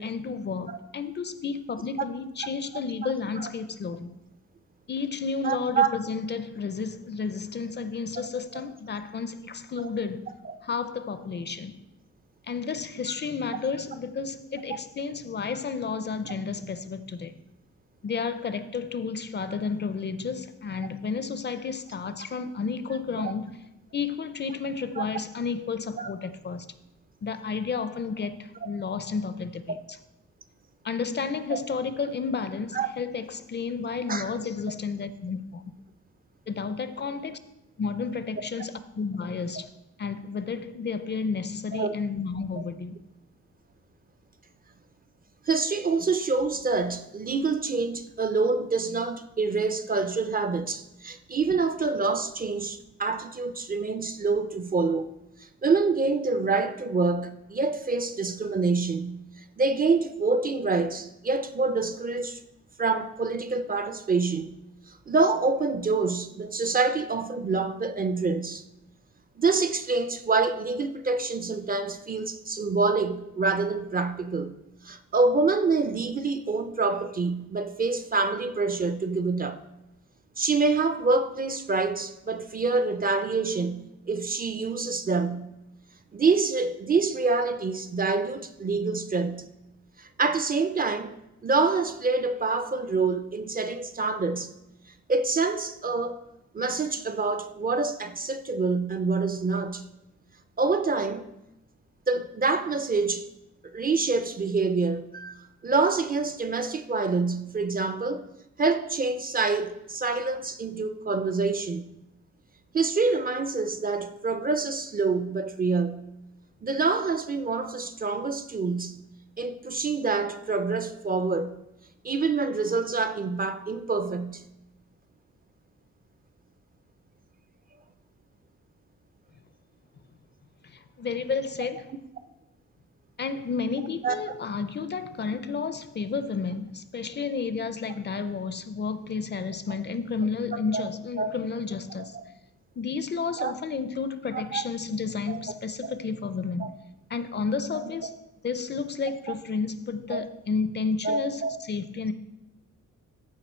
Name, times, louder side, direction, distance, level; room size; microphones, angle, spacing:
voice 1, 0.0-4.1 4.9-10.3 10.6-11.7 12.5-17.3 18.0-23.5 23.9-26.7 27.2-29.8 30.8-35.7 36.5-37.4 37.8-39.7 40.0-43.0 130.6-131.9 133.2-142.2 142.8-146.7 147.1-148.1 148.4-151.4 151.7-152.1, left 5 dB, 35° left, 0.5 m, -31 dB
voice 2, 5.4-6.0 8.5-8.6 10.4-10.5 23.2-23.3 25.0-25.1 26.0-26.1 31.5-31.6 32.7-32.9 34.1-34.3 41.7-41.9 45.5-55.1 55.6-59.2 59.6-62.4 62.8-64.6 64.9-68.6 69.4-74.5 74.8-79.6 80.4-85.5 86.1-89.5 90.0-91.1 91.4-94.5 95.1-96.2 96.5-99.9 100.6-101.3 102.1-103.3 103.6-108.2 108.6-111.8 112.7-116.0 116.6-119.0 119.4-121.6 122.0-124.5 134.0-134.3 140.7-140.9 141.2-141.3 142.1-142.2 143.4-143.5 144.3-144.6 145.3-145.4 145.8-145.9 146.6-146.7 147.7-147.9 150.1-150.2 151.0-151.5, right 4 dB, 30° right, 0.4 m, -26 dB
14.5 x 4.8 x 4.3 m
wide cardioid pair, 140°, 30 cm